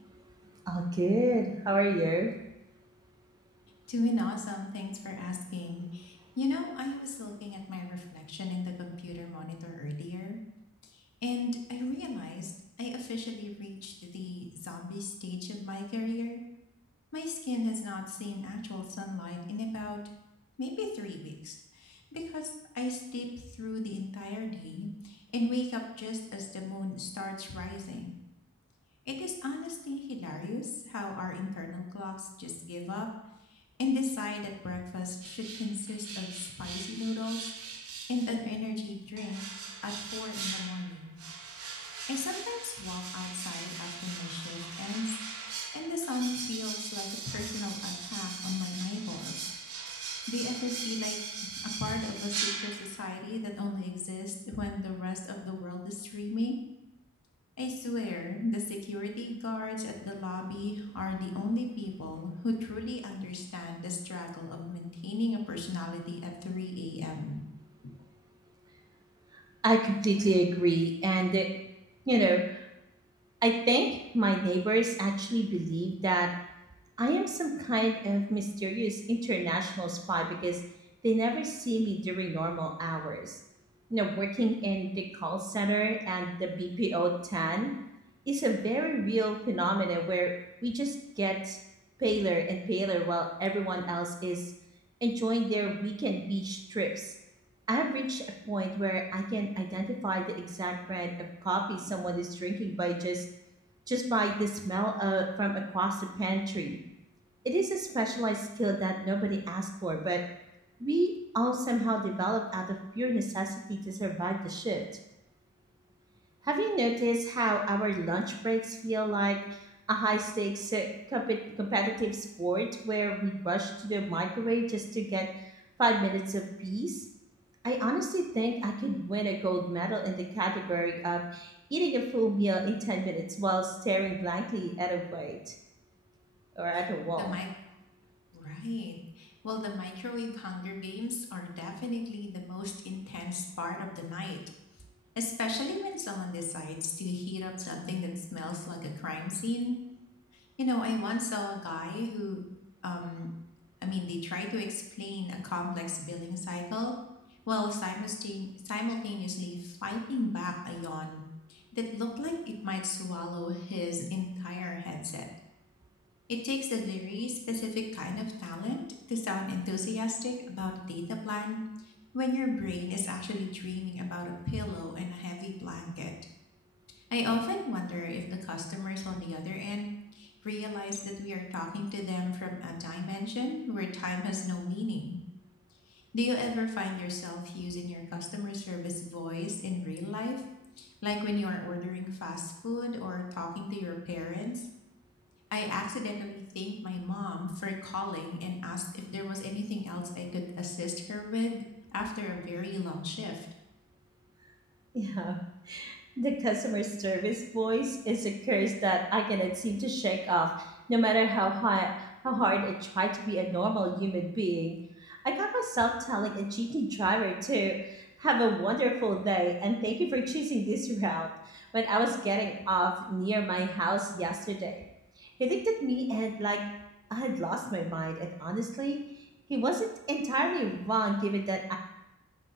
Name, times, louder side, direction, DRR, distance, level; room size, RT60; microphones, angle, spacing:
voice 1, 0.7-2.3 69.3-71.5 72.1-72.6 73.4-76.3 77.0-80.6 81.0-83.4 83.9-87.7 88.3-90.3 90.6-91.6 92.0-94.4 95.0-97.1 97.7-101.1 101.4-103.2 103.9-106.8 107.4-110.2 110.8-114.8 116.4-119.4 119.9-125.3 125.8-127.0 127.6-135.5 136.6-137.4 204.9-205.4 205.7-224.8 225.2-226.6 227.1-229.0 229.5-231.8, right 1 dB, 15° right, 4 dB, 0.3 m, -30 dB
voice 2, 3.9-10.4 11.2-12.5 12.8-16.4 17.1-20.0 20.6-22.5 22.7-23.3 23.6-28.1 29.1-33.1 33.8-37.5 38.1-39.4 39.8-41.2 42.1-45.1 45.5-49.5 50.3-51.2 51.6-56.6 57.6-67.4 137.1-137.5 138.3-144.4 145.2-149.8 150.6-152.5 152.8-153.3 153.8-156.9 157.5-161.2 161.5-165.2 166.3-168.8 169.1-171.6 172.1-176.1 177.1-179.9 180.2-185.2 186.1-190.4 190.8-194.7 195.5-201.6 201.9-203.5, left 3 dB, 90° left, 3 dB, 0.7 m, -35 dB
sound 1, 35.2-38.4 39.2-53.2, right 5 dB, 70° right, 0.5 m, -40 dB
5.4 x 3.8 x 2.6 m, 0.89 s
head